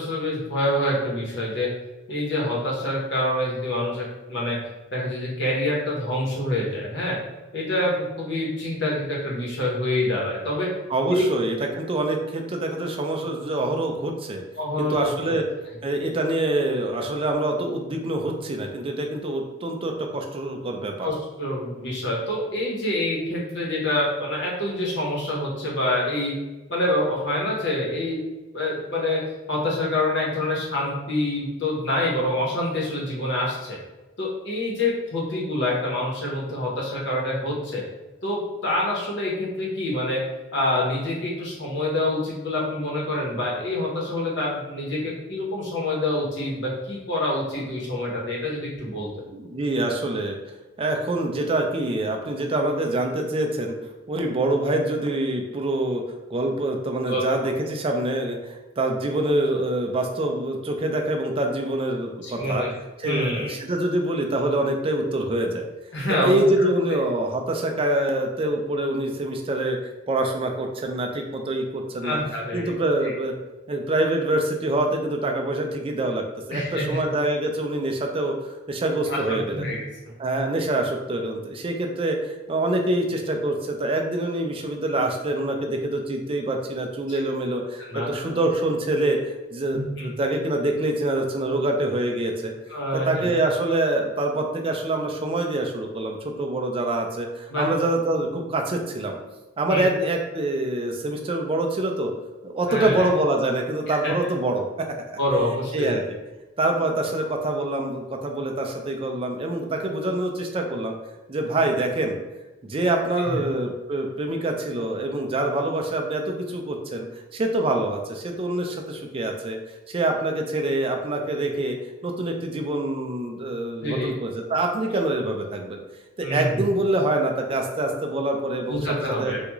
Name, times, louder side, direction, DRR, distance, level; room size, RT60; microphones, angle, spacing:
voice 1, 0.0-1.7 2.1-4.6 4.9-7.2 7.5-10.7 11.1-11.2 14.6-15.4 21.0-26.3 26.7-28.2 28.5-29.2 29.5-33.8 34.2-37.8 38.2-40.2 40.5-49.1 57.1-57.2 62.2-62.7 63.0-63.5 65.9-66.7 72.0-72.7 73.0-73.1 76.5-77.0 79.1-80.1 87.9-88.4 89.7-90.1 92.7-93.3 97.5-97.7 99.7-99.8 102.7-103.1 103.9-104.1 105.2-106.0 113.2-113.4 123.8-124.1 126.2-126.7 128.6-129.4, left 1 dB, 60° left, -4 dB, 1.0 m, -26 dB
voice 2, 10.9-14.4 14.8-15.4 15.8-21.1 49.3-50.4 50.8-53.7 54.1-56.0 56.3-62.6 63.0-65.6 66.1-72.2 72.5-73.3 73.7-79.7 80.2-89.2 89.5-92.5 92.9-99.2 99.6-102.1 102.4-104.9 105.7-106.0 106.6-110.9 111.3-112.2 112.6-119.6 119.9-121.8 122.0-125.8 126.2-128.8 129.1-129.3, right 1 dB, 30° right, 3 dB, 0.4 m, -25 dB
3.5 x 2.4 x 3.0 m, 1.1 s
head